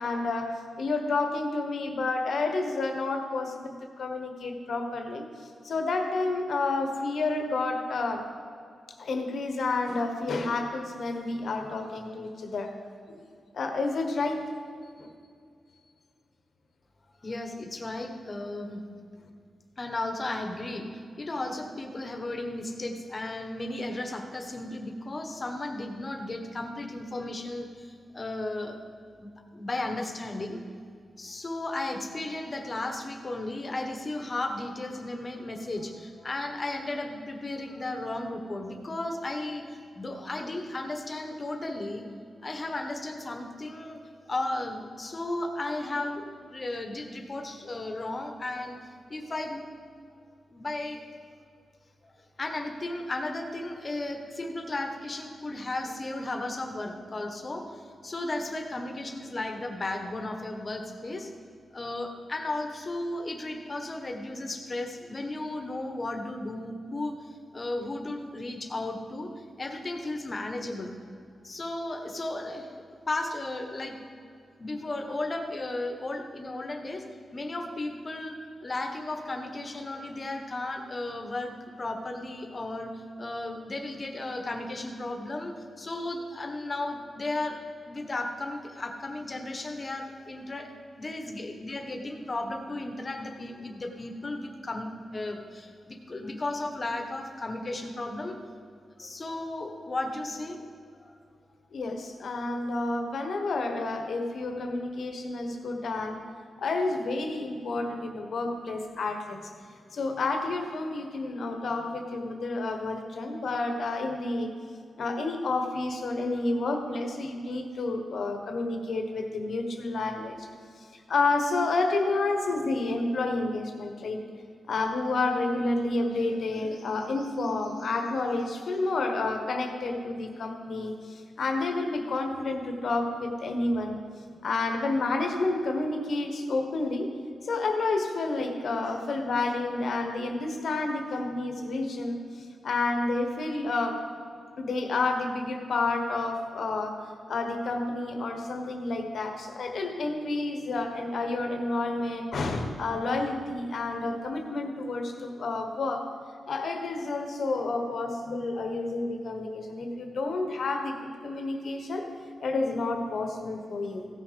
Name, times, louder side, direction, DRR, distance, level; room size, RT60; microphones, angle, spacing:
voice 1, 0.0-5.3 5.6-8.3 9.0-12.7 13.5-14.4 15.0-15.1 101.7-106.2 106.6-109.5 109.9-114.5 115.0-120.4 121.1-124.2 124.7-134.0 134.4-137.1 137.4-142.2 142.6-144.0 144.6-147.0 147.3-156.1 156.5-162.1 162.4-164.1, left 3 dB, 70° left, 4 dB, 1.3 m, -30 dB
voice 2, 17.2-18.8 19.8-28.8 29.2-30.6 31.2-42.0 42.4-44.0 44.3-48.8 49.1-49.7 50.5-51.0 52.0-52.1 52.4-57.6 58.0-61.3 61.7-69.3 69.6-71.1 71.4-73.9 74.6-77.0 77.3-87.6 87.9-90.7 91.0-98.4 99.0-100.6 101.0-101.1, left 2 dB, 35° left, 4 dB, 1.3 m, -35 dB
15.5 x 6.3 x 5.2 m, 2.2 s
cardioid pair, 85°, 0 cm